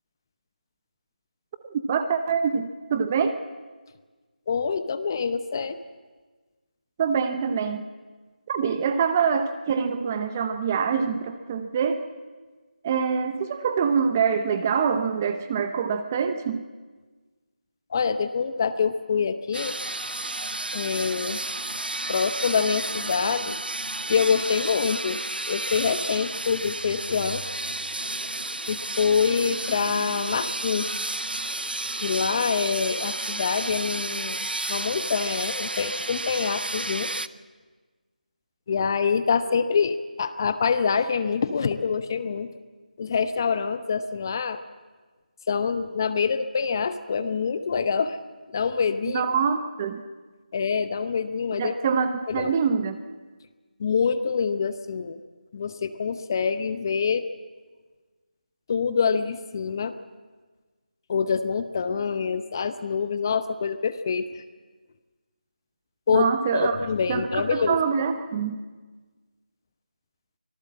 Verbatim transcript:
Boa tarde, tudo bem? Oi, tô bem, você? Tô bem também. Sabe, eu tava querendo planejar uma viagem para fazer. É, você já foi para algum lugar legal, algum lugar que te marcou bastante? Olha, teve um lugar que eu fui aqui, é, próximo da minha cidade, e eu gostei muito. Eu fui recente, inclusive foi esse ano, e fui pra Martins. E lá é, a cidade é em uma montanha, né? Tem tipo um penhascozinho. E aí tá sempre. A, a paisagem é muito bonita, eu gostei muito. Os restaurantes, assim, lá são na beira do penhasco, é muito legal. Dá um medinho, Nossa, é, dá um medinho, mas deve é ser uma vista legal. linda. Muito lindo, assim. Você consegue ver tudo ali de cima, outras montanhas, as nuvens, nossa, coisa perfeita. Pôr do Nossa, eu, sol eu também, tanto que eu fui para um maravilhoso. lugar assim.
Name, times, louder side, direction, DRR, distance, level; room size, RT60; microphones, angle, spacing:
voice 1, 1.9-3.4 7.0-7.8 8.5-12.0 12.8-16.6 49.1-50.0 51.6-53.0 66.1-66.8 67.1-68.6, right 6 dB, 15° right, 9 dB, 0.7 m, -25 dB
voice 2, 4.5-5.8 17.9-19.8 20.7-21.4 22.1-23.6 24.1-25.2 25.5-27.4 28.7-30.9 32.0-37.1 38.7-42.5 43.0-44.6 45.5-48.2 48.5-49.2 50.5-51.7 52.3-52.5 53.8-55.2 55.5-57.3 58.7-59.9 61.1-64.4 66.1-66.3 66.6-67.8, left 6 dB, 25° left, 12 dB, 0.8 m, -25 dB
Sierra en empresa, 19.5-37.3, right 2 dB, 85° right, 0.8 m, -32 dB
24.5 x 18.0 x 7.4 m, 1.3 s
figure-of-eight pair, 165°, 5 cm